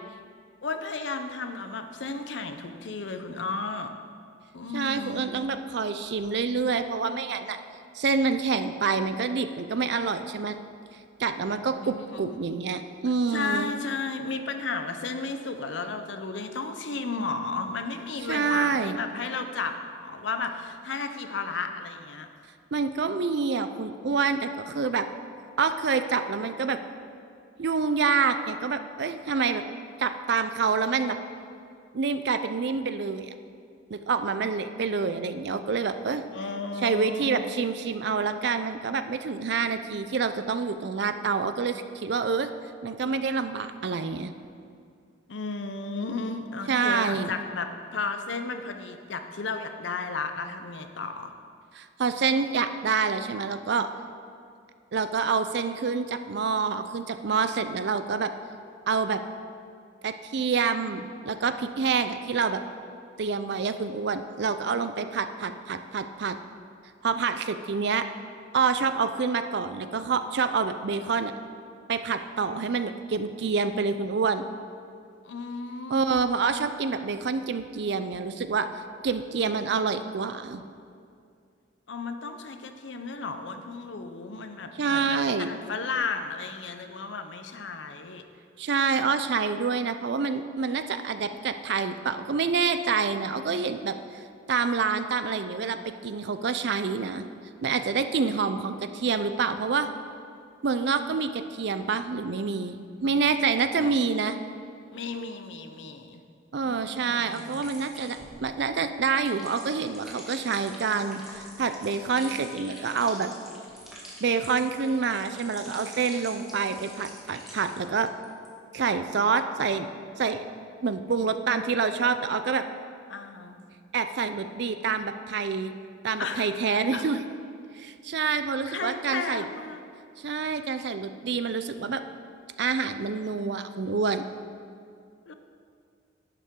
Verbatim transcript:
อ้วนพยายามทำแล้วแบบเส้นแข็งทุกทีเลยคุณอ้อใช่คุณอ้นต้องแบบคอยชิมเรื่อยๆเพราะว่าไม่งั้นอ่ะเส้นมันแข็งไปมันก็ดิบมันก็ไม่อร่อยใช่ไหมกัดแล้วมันก็กรุบกรุบอย่างเงี้ยใช่ใช่มีปัญหาว่าเส้นไม่สุกแล้วเราจะรู้ได้ต้องชิมหรอมันไม่มีเวลาแบบให้เราจับว่าแบบห้านาทีพอละอะไรเงี้ยมันก็มีอ่ะคุณอ้วนแต่ก็คือแบบอ้อเคยจับแล้วมันก็แบบยุ่งยากเนี่ยก็แบบเอ้ยทำไมแบบจับตามเขาแล้วมันแบบนิ่มกลายเป็นนิ่มไปเลยอ่ะนึกออกมามันเละไปเลยอะไรอย่างเงี้ยก็เลยแบบเอ้ยใช้วิธีแบบชิมชิมเอาละกันมันก็แบบไม่ถึงห้านาทีที่เราจะต้องอยู่ตรงหน้าเตาอ้อก็เลยคิดว่าเออมันก็ไม่ได้ลำบากอะไรเงี้ยอืมใช่จากแบบพอเส้นมันพอดีอยากที่เราอยากได้ละเราทำไงต่อพอเส้นอยากได้แล้วใช่ไหมเราก็เราก็เอาเส้นขึ้นจากหม้อขึ้นจากหม้อเสร็จแล้วเราก็แบบเอาแบบกระเทียมแล้วก็พริกแห้งที่เราแบบเตรียมไว้อะคุณอ้วนเราก็เอาลงไปผัดผัดผัดผัดผัดพอผัดเสร็จทีเนี้ยอ้อชอบเอาขึ้นมาก่อนแล้วก็ชอบเอาแบบเบคอนไปผัดต่อให้มันแบบเกรียมๆไปเลยคุณอ้วนเออเพราะอ้อชอบกินแบบเบคอนเกรียมๆเนี่ยรู้สึกว่าเกรียมๆมันอร่อยกว่าอ๋อมันต้องใช้กระเทียมด้วยหรออ้วนเพิ่งรู้มันแบบใช่ฝรั่งอะไรเงี้ยนึกว่าแบบไม่ใช้ใช่อ้อใช้ด้วยนะเพราะว่ามันมันน่าจะอะแดปกับไทยหรือเปล่าก็ไม่แน่ใจนะอ้อก็เห็นแบบตามร้านตามอะไรอย่างเงี้ยเวลาไปกินเขาก็ใช้นะมันอาจจะได้กลิ่นหอมของกระเทียมหรือเปล่าเพราะว่าเมืองนอกก็มีกระเทียมปะหรือไม่มีไม่แน่ใจน่าจะมีนะมีมีมีมีเออใช่เพราะว่ามันน่าจะมันน่าจะได้อยู่เพราะอ้อก็เห็นว่าเขาก็ใช้การผัดเบคอนเสร็จอย่างเงี้ยก็เอาแบบเบคอนขึ้นมาใช่ไหมแล้วก็เอาเส้นลงไปไปผัดผัดผัดแล้วก็ใส่ซอสใส่ใส่เหมือนปรุงรสตามที่เราชอบแต่อ้อก็แบบแอบใส่รสดีตามแบบไทยตามแบบไทยแท้นิดหน่อยใช่เพราะรู้สึกว่าการใส่ใช่การใส่รสดีมันรู้สึกว่าแบบอาหารมันนัวคุณอ้วน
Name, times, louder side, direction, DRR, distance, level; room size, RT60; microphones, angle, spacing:
voice 1, 0.6-3.9 4.5-5.3 11.8-12.3 13.3-22.3 36.3-37.5 45.3-51.3 75.2-76.2 81.9-88.2 88.9-89.1 103.8-103.9 104.9-106.2 106.6-107.6 123.1-123.6 126.2-126.5 126.9-127.0 128.7-129.8 135.3-135.4, left 4 dB, 70° left, 7 dB, 0.6 m, -34 dB
voice 2, 4.7-7.6 7.9-10.6 11.2-13.7 18.3-19.0 22.7-25.1 25.6-26.8 27.6-29.6 30.0-31.2 31.9-33.3 33.9-36.2 36.8-42.5 42.8-44.3 46.7-47.3 51.8-53.9 54.9-58.3 58.9-59.2 60.0-62.6 63.2-66.4 67.0-68.1 68.5-71.3 71.9-74.4 75.9-78.7 79.0-80.6 84.8-85.5 88.6-94.2 94.5-95.8 96.0-97.2 97.6-99.9 100.6-104.4 106.5-113.3 114.2-118.1 118.7-119.9 120.2-120.4 120.8-122.6 123.9-125.7 126.0-127.2 127.7-129.5 130.2-132.0 132.6-134.2, right 5 dB, 60° right, 10 dB, 0.4 m, -27 dB
sound 1, 107.3-117.8 118.1-118.5, equal, ahead, 1.6 m, -46 dB
10.5 x 8.3 x 3.7 m, 2.3 s
head